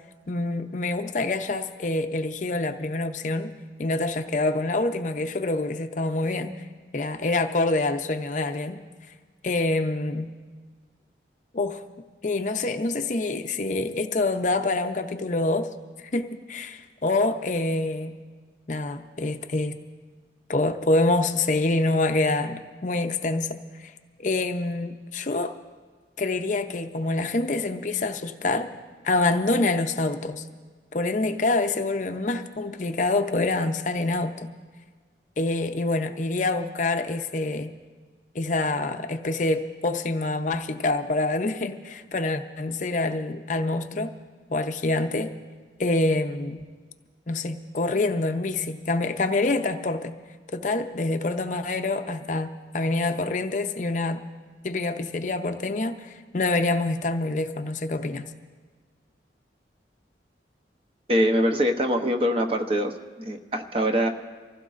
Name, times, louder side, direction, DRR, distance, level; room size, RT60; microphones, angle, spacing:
voice 1, 0.3-3.5 3.8-6.5 6.9-8.8 9.4-10.3 11.5-11.8 12.2-15.7 16.1-18.1 18.7-19.8 20.5-23.9 24.2-25.6 26.2-28.7 29.0-30.4 30.9-34.5 35.4-37.7 38.3-44.1 44.5-45.3 45.8-46.6 47.3-50.1 50.5-54.2 54.6-58.3, left 2 dB, 45° left, 7 dB, 0.6 m, -26 dB
voice 2, 61.1-62.9 63.3-64.1, equal, 30° right, 5 dB, 0.8 m, -23 dB
25.5 x 16.0 x 2.5 m, 1.5 s
head